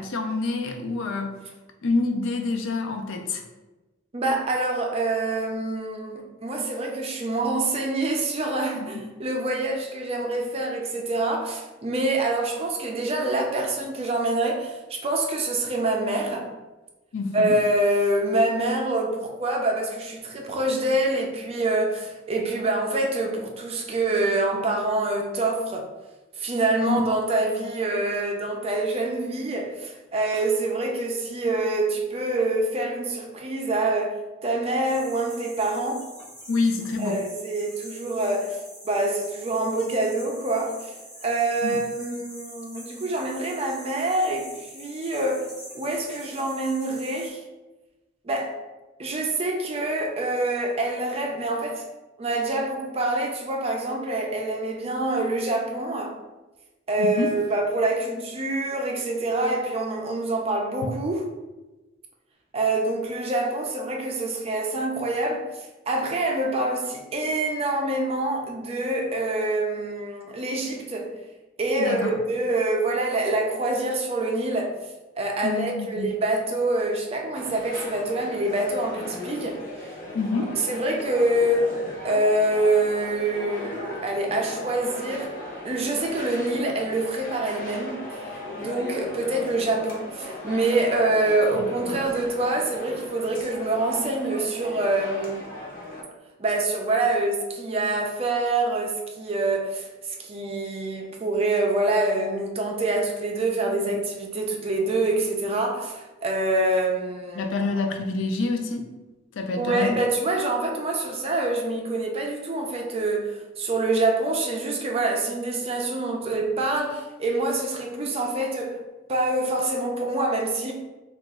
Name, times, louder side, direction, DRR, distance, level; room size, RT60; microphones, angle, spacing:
voice 1, 0.0-1.4 1.8-3.4 8.7-9.0 17.1-17.6 26.8-27.0 36.5-37.2 41.6-41.8 57.0-57.3 71.8-72.1 75.4-76.1 80.1-80.5 91.6-92.0 107.4-108.9 109.3-110.0, left 3 dB, 85° left, 4 dB, 0.5 m, -27 dB
voice 2, 4.1-16.5 17.3-25.9 26.4-36.1 37.0-38.6 38.8-40.9 41.2-47.4 48.2-48.6 49.0-51.8 52.2-56.2 56.9-61.3 62.5-65.5 65.9-71.1 71.6-74.8 75.2-79.6 80.7-81.7 82.0-85.3 85.6-88.0 88.6-95.4 96.4-99.9 100.2-107.5 109.6-118.8 119.1-120.7, right 2 dB, 30° right, 1 dB, 0.5 m, -26 dB
sound 1, 34.8-47.3, equal, 5° left, 0.9 m, -45 dB
sound 2, 77.3-96.0, left 1 dB, 45° left, 0.9 m, -37 dB
3.0 x 2.4 x 3.6 m, 1.1 s
head